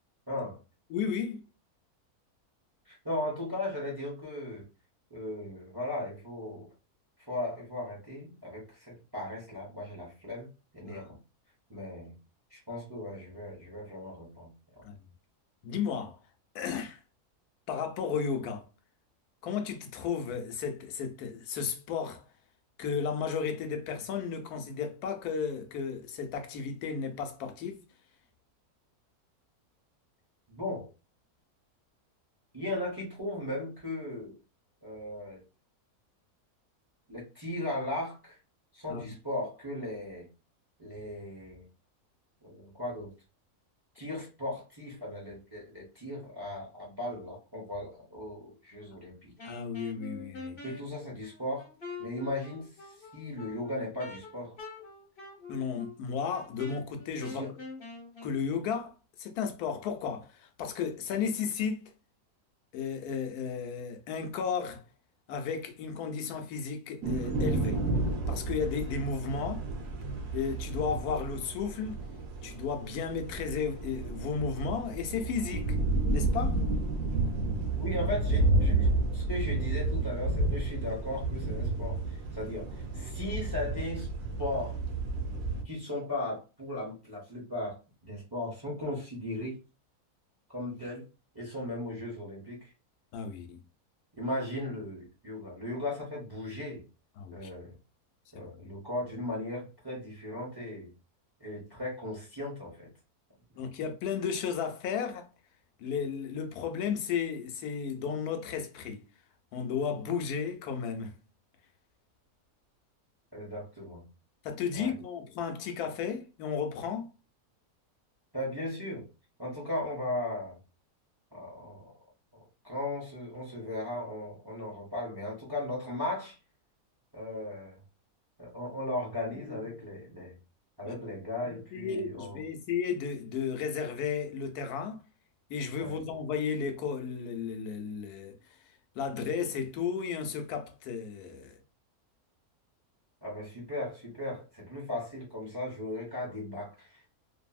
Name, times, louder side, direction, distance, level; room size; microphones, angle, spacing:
voice 1, 0.3-0.6 2.9-4.7 5.1-6.7 7.3-11.2 11.7-12.1 12.5-14.8 30.5-30.9 32.5-34.3 34.8-35.4 37.1-38.4 38.7-40.3 40.8-41.7 42.4-43.1 43.9-49.3 50.6-51.7 52.0-54.6 57.2-57.5 77.8-84.1 84.4-84.8 85.6-87.8 88.0-89.6 90.5-91.0 91.3-92.7 94.1-96.8 97.3-97.8 98.3-100.9 101.4-102.9 113.3-114.1 114.7-114.9 118.3-119.1 119.4-120.6 121.3-121.9 122.6-126.4 127.1-127.8 128.4-130.3 130.8-132.4 135.8-136.0 143.2-147.1, left 1 dB, 20° right, 0.7 m, -37 dB
voice 2, 0.9-1.4 10.9-11.2 14.8-15.0 15.6-16.2 16.5-17.0 17.7-18.7 19.4-22.2 22.8-27.8 38.9-39.1 49.4-50.6 55.5-57.4 58.2-61.9 62.7-64.8 65.3-67.8 68.3-69.7 70.3-72.0 72.4-75.8 76.1-76.6 93.1-93.6 97.2-97.5 98.3-98.7 103.6-105.3 105.8-109.0 109.5-111.2 114.4-117.1 129.3-129.6 130.8-130.9 131.4-135.0 135.5-138.4 139.0-141.6, left 6 dB, 85° left, 1.1 m, -34 dB
Wind instrument woodwind instrument, 49.4-58.4, left 4 dB, 40° left, 1.2 m, -45 dB
sound 1, 67.0-85.6, right 2 dB, 70° right, 1.0 m, -31 dB
2.6 x 2.6 x 2.3 m
omnidirectional pair, 1.6 m